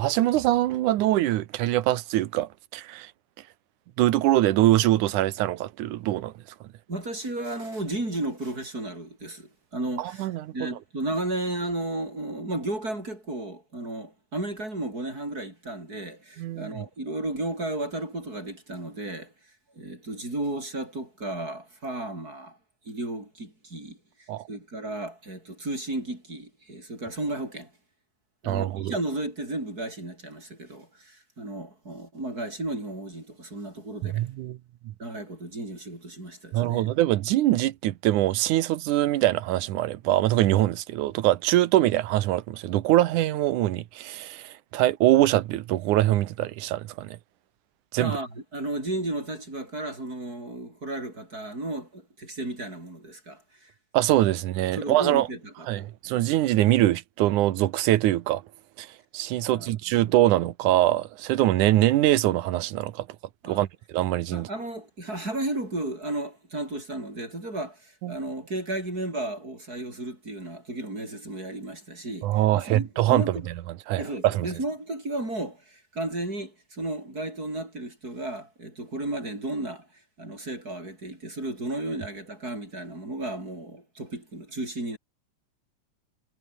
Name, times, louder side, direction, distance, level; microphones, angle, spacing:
voice 1, 0.0-3.1 4.0-6.3 10.0-10.5 16.4-16.8 24.3-24.4 28.5-28.9 34.1-34.6 36.5-47.2 47.9-48.1 53.9-55.3 55.7-58.4 58.8-58.9 59.1-63.1 63.5-63.7 63.9-64.5 68.0-68.2 72.2-73.4 73.9-74.5, right 15 dB, 75° right, 2.4 m, -23 dB
voice 2, 6.9-19.3 19.8-22.6 22.9-27.7 28.4-34.3 35.0-36.8 48.0-53.7 54.7-56.2 59.4-60.1 63.4-63.7 64.3-73.5 74.0-79.9 80.2-85.0, right 2 dB, 25° right, 8.6 m, -34 dB
omnidirectional pair, 3.6 m